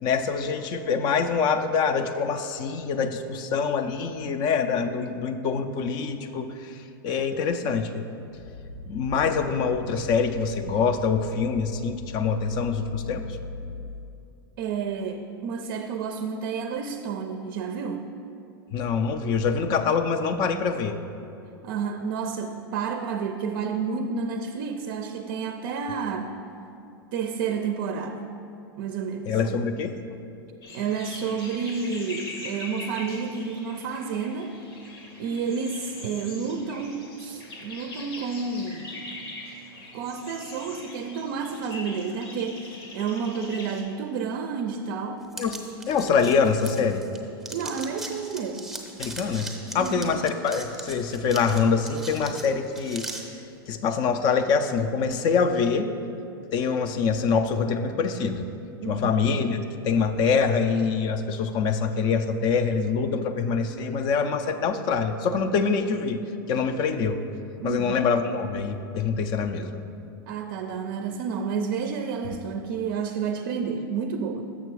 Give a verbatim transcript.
Nessa a gente vê mais um lado da, da diplomacia, da discussão ali, né, da, do, do entorno político. É interessante. Mais alguma outra série que você gosta, ou filme assim que te chamou a atenção nos últimos tempos? É, uma série que eu gosto muito é Yellowstone, já viu? Não, não vi. Eu já vi no catálogo, mas não parei pra ver. Aham, nossa, para pra ver, porque vale muito na Netflix. Eu acho que tem até a terceira temporada, mais ou Ela é menos. sobre o quê? Ela é sobre é, uma família que vive numa fazenda e eles é, lutam, lutam com, com as pessoas que querem tomar essa fazenda deles, né? Porque é uma propriedade muito grande e tal. É australiana essa série? Não, é americano mesmo. Americana? Ah, porque tem uma série que pa- que você você foi narrando assim, tem uma série que, que se passa na Austrália que é assim, eu comecei a ver, tem um, assim, a sinopse do roteiro muito parecido. De uma família que tem uma terra e as pessoas começam a querer essa terra, eles lutam para permanecer, mas é uma série da Austrália. Só que eu não terminei de ver, porque não me prendeu. Mas eu não lembrava o nome, aí perguntei se era mesmo. Ah, tá, não, não era essa não. Mas veja Yellowstone que eu acho que vai te prender. Muito boa.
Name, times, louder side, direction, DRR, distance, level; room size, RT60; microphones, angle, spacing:
voice 1, 0.0-8.1 8.9-13.2 18.7-21.0 29.3-30.0 45.4-45.6 45.9-47.1 49.0-49.5 49.7-53.0 53.7-55.9 56.5-58.5 58.8-66.2 66.5-67.2 67.6-69.8, left 5 dB, 35° left, 9 dB, 0.4 m, -25 dB
sound 1, 8.3-14.1, left 2 dB, 70° left, 1.2 m, -40 dB
voice 2, 14.6-18.1 21.6-26.4 27.1-28.3 28.8-29.4 30.7-34.6 35.2-38.9 39.9-45.3 47.5-48.7 49.7-50.2 58.8-59.3 67.6-68.1 70.3-74.4, right 5 dB, 50° right, 6 dB, 0.4 m, -30 dB
sound 2, 30.6-43.8, left 2 dB, 85° left, 1.4 m, -42 dB
sound 3, 45.3-47.2 47.4-53.2, right 2 dB, 5° right, 0.7 m, -39 dB
6.9 x 5.9 x 4.7 m, 2.7 s
hypercardioid pair, 135°, 13 cm